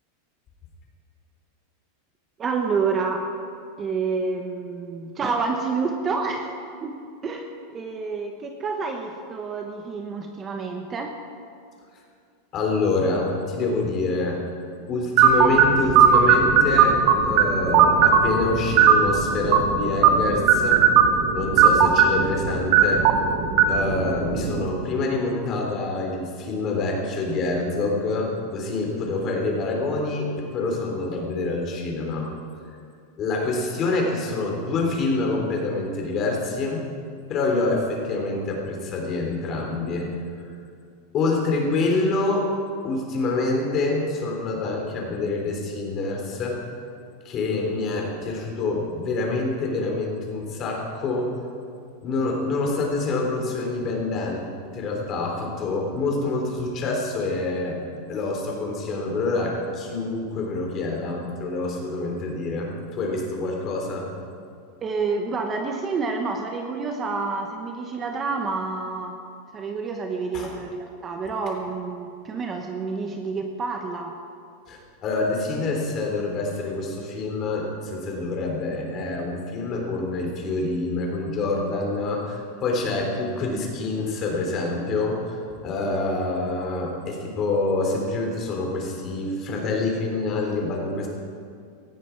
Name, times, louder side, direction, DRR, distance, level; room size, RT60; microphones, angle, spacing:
voice 1, 2.4-3.3 3.8-11.2 64.8-69.2 69.5-74.1, right 4 dB, 20° right, 3 dB, 1.1 m, -28 dB
voice 2, 12.5-14.4 14.8-20.9 21.3-23.1 23.6-32.3 33.2-36.8 37.3-40.1 40.4-40.5 41.1-42.5 42.8-46.6 47.2-51.3 52.0-64.1 70.3-70.5 74.7-91.1, left 3 dB, 30° left, 0 dB, 3.6 m, -26 dB
sound 1, 15.2-24.7, right 7 dB, 45° right, 1.3 m, -18 dB
18.5 x 14.5 x 4.7 m, 2.4 s
supercardioid pair, 155°, 0 cm